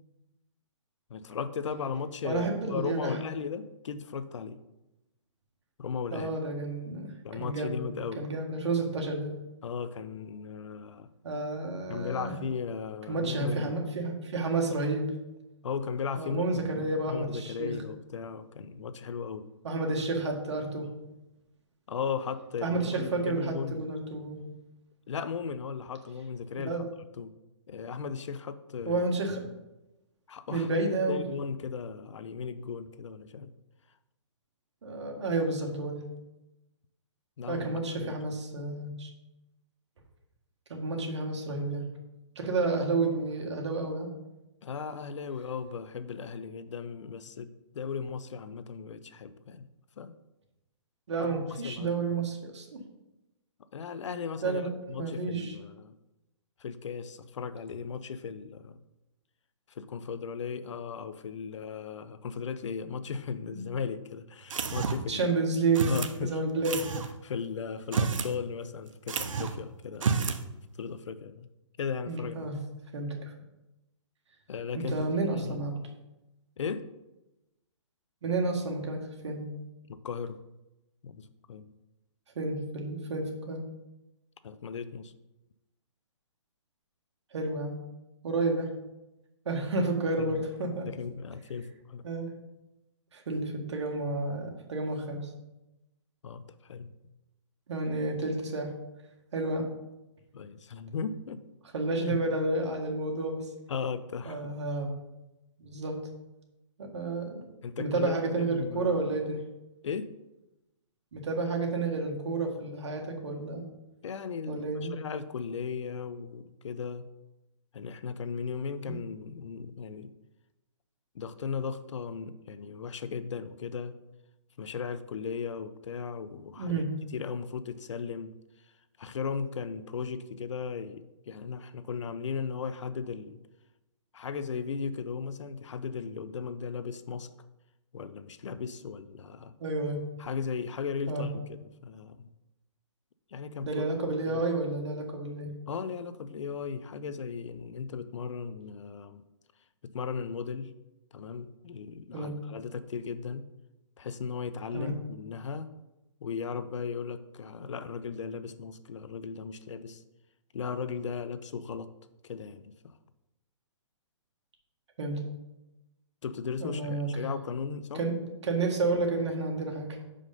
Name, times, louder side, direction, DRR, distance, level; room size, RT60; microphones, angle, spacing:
voice 1, 1.1-4.6 5.8-6.4 7.2-8.2 9.6-11.1 11.9-13.7 15.6-19.5 21.9-23.8 25.1-26.8 27.2-27.3 27.7-29.0 29.4-29.5 30.3-30.7 31.1-33.5 37.4-38.2 44.6-49.7 50.0-50.1 51.2-51.9 53.7-55.9 56.6-58.8 59.7-65.3 65.9-66.4 67.2-70.1 70.8-71.5 71.8-72.5 74.5-75.7 76.6-76.9 79.9-80.4 81.0-81.7 84.4-85.1 90.2-90.4 90.8-92.0 96.2-96.9 100.3-101.4 102.1-102.2 103.7-104.5 107.6-109.0 109.8-110.1 114.0-117.0 117.7-120.1 121.1-124.0 124.6-126.8 127.1-128.3 129.0-133.4 134.1-137.3 137.9-139.5 140.2-142.3 143.3-143.9 144.3-144.4 145.7-149.2 149.8-150.7 151.1-153.5 154.0-155.7 156.2-160.0 160.5-161.9 162.2-162.9 166.2-168.0, left 6 dB, 65° left, 13 dB, 0.5 m, -36 dB
voice 2, 2.2-3.2 6.1-7.7 8.2-9.3 11.2-12.3 13.1-15.1 16.1-17.7 19.6-20.9 22.6-24.4 26.5-26.8 28.9-29.4 30.5-31.2 34.8-36.0 37.5-39.1 40.7-41.9 42.3-44.1 51.1-52.8 54.4-54.7 55.0-55.5 63.5-63.6 65.1-66.9 72.1-72.6 72.9-73.3 74.7-75.8 78.2-79.5 82.3-83.6 87.3-87.8 88.2-88.7 89.4-90.9 92.0-92.3 93.1-95.2 97.7-98.7 99.3-99.7 101.7-103.5 104.2-104.9 105.6-106.0 106.8-107.4 107.8-109.4 111.1-113.6 114.5-114.9 118.9-119.0 126.6-126.9 139.6-140.0 141.1-141.3 143.6-145.5 152.1-152.3 154.7-154.9 165.0-165.2 166.6-167.1 167.9-168.2 168.4-170.0, right 3 dB, 60° right, 2 dB, 1.6 m, -30 dB
sound 1, 64.5-65.2 65.7-66.2 66.6-67.1 67.8-68.3 68.6-68.7 69.1-69.6 69.9-70.4, right 5 dB, 80° right, 0.7 m, -30 dB
5.2 x 5.0 x 5.3 m, 0.97 s
hypercardioid pair, 165°, 16 cm